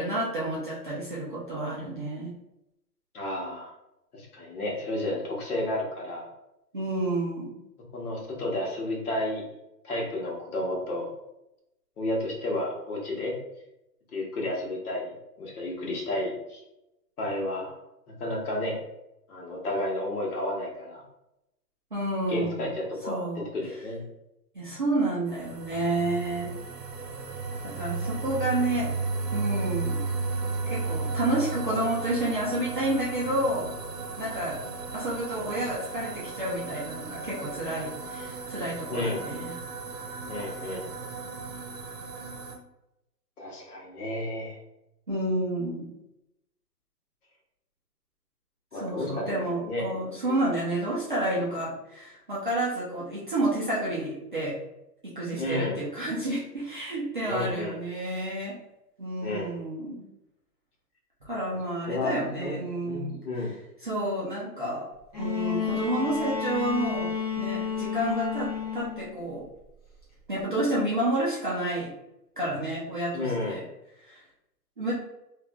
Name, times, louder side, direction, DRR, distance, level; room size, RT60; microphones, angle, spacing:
voice 1, 0.0-2.4 6.7-7.6 21.9-22.7 23.1-23.8 24.5-26.5 27.6-28.9 29.3-30.1 30.7-33.7 34.2-34.6 34.9-39.5 45.1-45.9 48.7-54.6 55.0-58.6 59.0-60.0 61.2-63.2 63.8-64.9 65.2-69.5 70.3-71.9 72.4-73.6 74.0-74.2 74.8-74.9, right 1 dB, 30° right, -8 dB, 0.5 m, -30 dB
voice 2, 3.1-3.7 4.1-6.3 7.9-9.4 9.8-11.1 12.0-13.4 14.1-15.1 15.4-16.6 17.2-17.7 18.1-18.8 19.3-21.0 22.3-24.0 38.9-39.2 40.3-40.9 43.4-44.6 48.7-50.4 55.4-55.8 57.2-57.7 59.2-59.5 61.9-62.5 62.8-63.5 73.1-73.6, left 1 dB, 60° left, -2 dB, 1.1 m, -32 dB
sound 1, 25.3-42.6, right 3 dB, 70° right, 0.8 m, -34 dB
Bowed string instrument, 65.1-69.2 70.4-70.5, left 7 dB, 25° left, 0.6 m, -31 dB
3.1 x 2.5 x 2.2 m, 0.88 s
hypercardioid pair, 155°, 50 cm